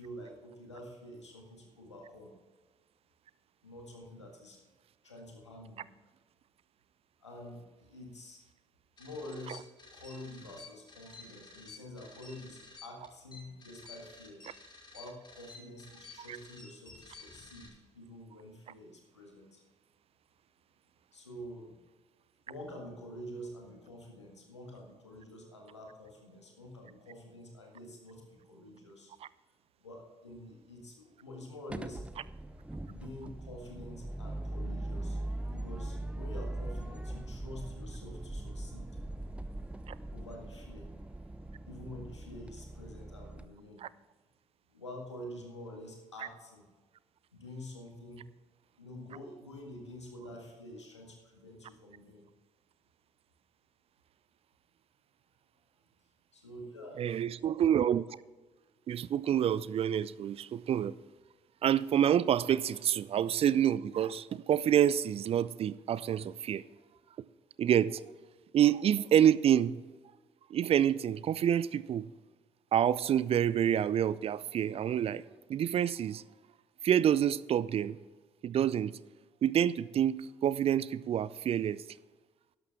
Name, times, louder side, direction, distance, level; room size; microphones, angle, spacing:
voice 1, 0.0-2.3 3.6-4.6 5.0-5.9 7.2-8.4 9.0-14.4 14.9-19.6 21.1-21.8 22.5-29.1 29.8-32.0 32.9-35.2 35.5-38.9 40.1-40.9 41.7-43.8 44.7-46.6 47.3-48.3 48.8-52.3 56.3-57.1, left 1 dB, 90° left, 1.8 m, -48 dB
sound 1, 9.0-17.7, left 4 dB, 30° left, 3.9 m, -52 dB
sound 2, 31.7-43.5, right 1 dB, 10° right, 0.8 m, -40 dB
voice 2, 57.0-58.1 58.9-60.9 61.6-66.6 67.6-68.0 68.5-69.7 70.5-72.1 72.7-75.2 75.5-76.2 76.8-78.0 78.4-78.9 79.4-81.8, right 10 dB, 45° right, 0.5 m, -27 dB
13.0 x 11.5 x 3.6 m
figure-of-eight pair, 45°, 14 cm